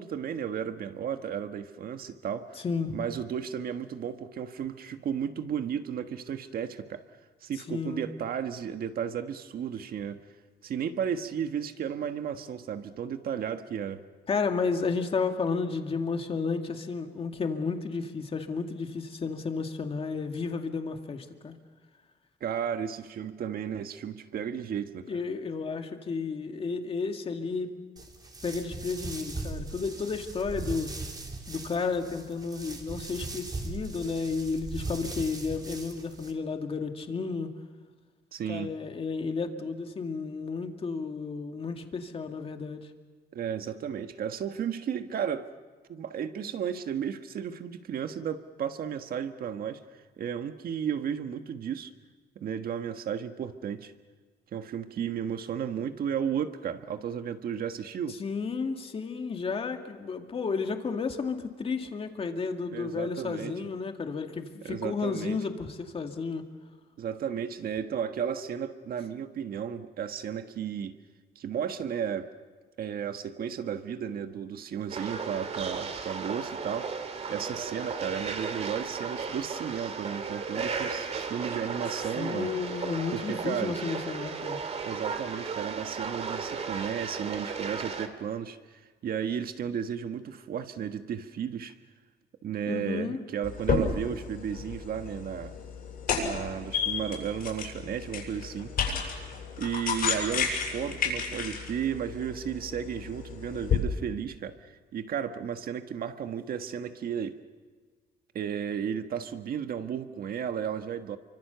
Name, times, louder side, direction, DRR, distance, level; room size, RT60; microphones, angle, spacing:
voice 1, 0.0-2.6 2.9-7.0 7.4-10.2 10.6-14.0 22.4-25.2 38.3-38.7 43.3-45.5 45.9-49.8 50.2-51.9 52.3-53.9 54.5-58.2 62.7-63.5 64.6-65.4 67.0-71.0 71.3-72.3 72.8-77.0 77.3-82.5 83.1-83.8 84.8-91.7 92.4-95.5 96.2-98.7 99.6-107.3 108.3-111.2, right 8 dB, 60° right, 8 dB, 1.5 m, -34 dB
voice 2, 2.6-3.0 7.6-8.1 14.3-21.6 25.1-27.8 28.4-30.9 31.5-37.5 38.5-42.9 58.2-66.5 82.1-84.6 92.7-93.2, left 4 dB, 35° left, 5 dB, 2.2 m, -32 dB
sound 1, 28.0-36.3, right 3 dB, 20° right, 3.1 m, -39 dB
sound 2, 74.9-88.1, right 5 dB, 40° right, 2.1 m, -35 dB
sound 3, 93.4-103.8, left 6 dB, 60° left, 7.5 m, -32 dB
28.5 x 25.0 x 6.9 m, 1.5 s
cardioid pair, 145°, 17 cm